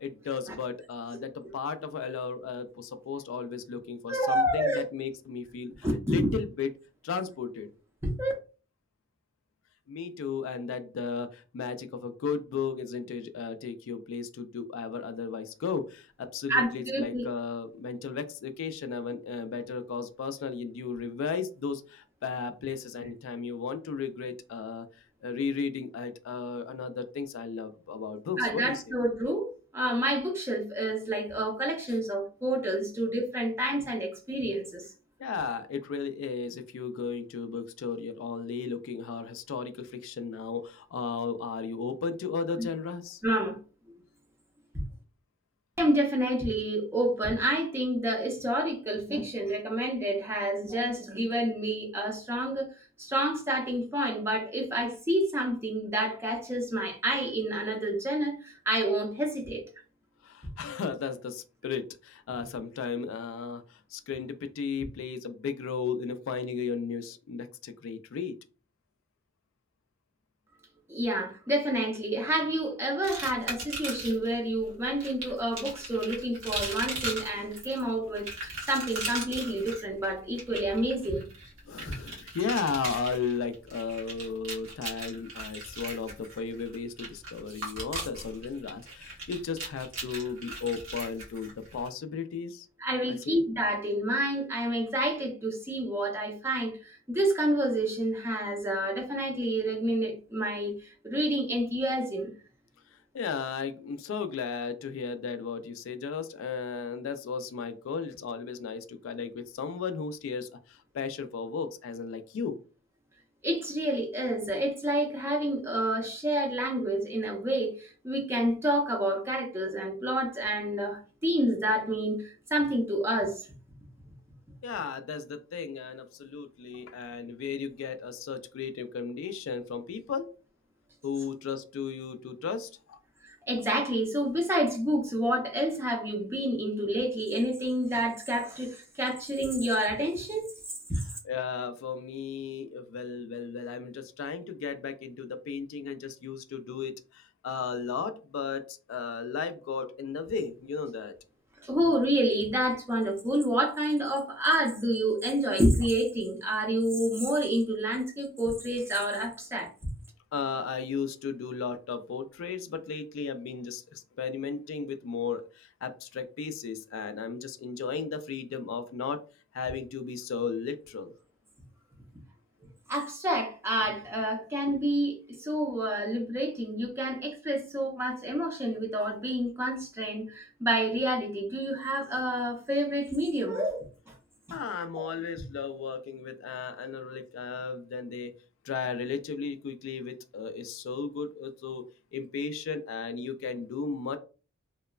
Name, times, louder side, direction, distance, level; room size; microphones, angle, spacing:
voice 1, 0.0-6.7 7.0-7.7 9.9-24.9 25.2-28.8 31.9-32.0 35.2-43.2 60.2-68.4 81.7-92.7 93.3-93.4 103.1-112.6 124.6-130.3 131.0-133.0 141.2-151.1 160.3-169.2 169.5-171.1 184.5-188.3 188.6-194.2, left 5 dB, 70° left, 0.3 m, -35 dB
voice 2, 4.1-4.8 5.8-6.2 8.0-8.3 16.5-17.3 28.4-34.8 42.6-42.7 43.2-43.6 45.8-52.7 53.0-59.6 70.9-81.2 92.8-102.3 113.4-123.5 133.2-140.5 140.9-141.0 151.6-159.7 172.9-184.1 185.0-185.1, right 1 dB, 10° right, 0.6 m, -29 dB
sound 1, 73.0-74.3 75.0-91.9, right 2 dB, 75° right, 1.2 m, -38 dB
2.9 x 2.0 x 2.3 m
head